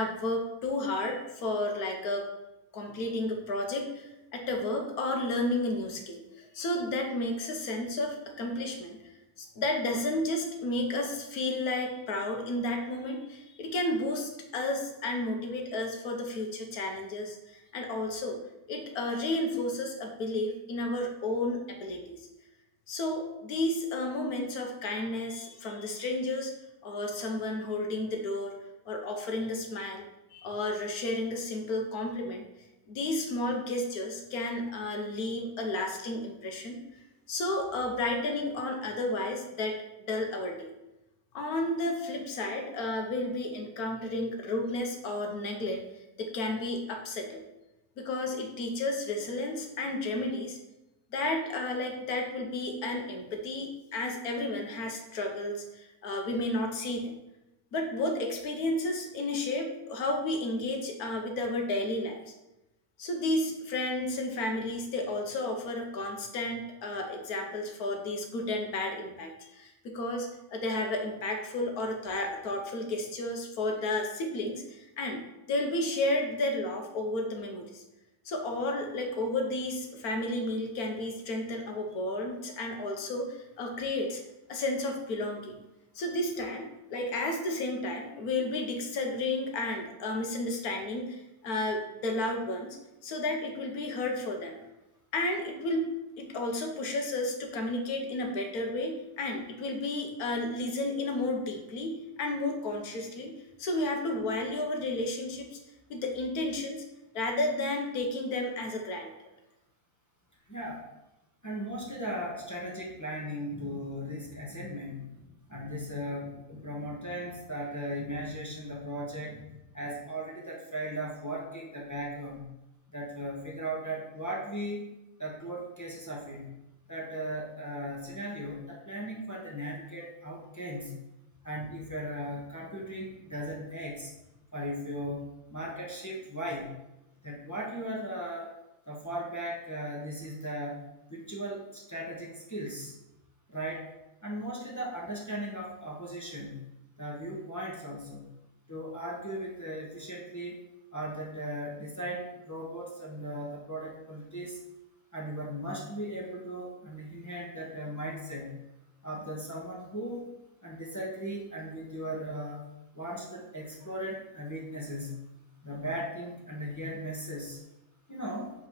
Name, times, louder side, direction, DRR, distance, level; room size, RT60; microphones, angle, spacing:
voice 1, 0.0-2.3 2.7-9.0 9.4-18.4 18.7-22.2 22.9-26.5 26.8-28.5 28.8-30.0 30.3-32.4 32.9-36.8 37.3-39.8 40.1-40.7 41.3-45.8 46.2-47.4 48.0-50.6 51.1-57.1 57.7-62.2 63.0-75.2 75.5-77.8 78.2-84.2 84.5-85.5 85.9-92.8 93.0-94.6 95.1-95.9 96.2-101.9 102.2-103.3 103.6-105.6 105.9-106.8 107.1-109.1, left 2 dB, 80° left, 3 dB, 1.5 m, -32 dB
voice 2, 110.5-110.8 111.4-119.4 119.7-122.5 122.9-124.9 125.2-126.5 126.9-130.9 131.4-134.1 134.5-136.7 137.2-138.5 138.9-140.8 141.1-142.9 143.5-143.9 144.2-146.6 147.0-148.3 148.7-150.6 150.9-154.6 155.1-158.5 159.0-160.3 160.6-162.6 162.9-165.2 165.6-167.6 168.1-168.5, equal, 15° left, -4 dB, 1.1 m, -37 dB
5.7 x 3.9 x 5.9 m, 0.95 s
omnidirectional pair, 1.6 m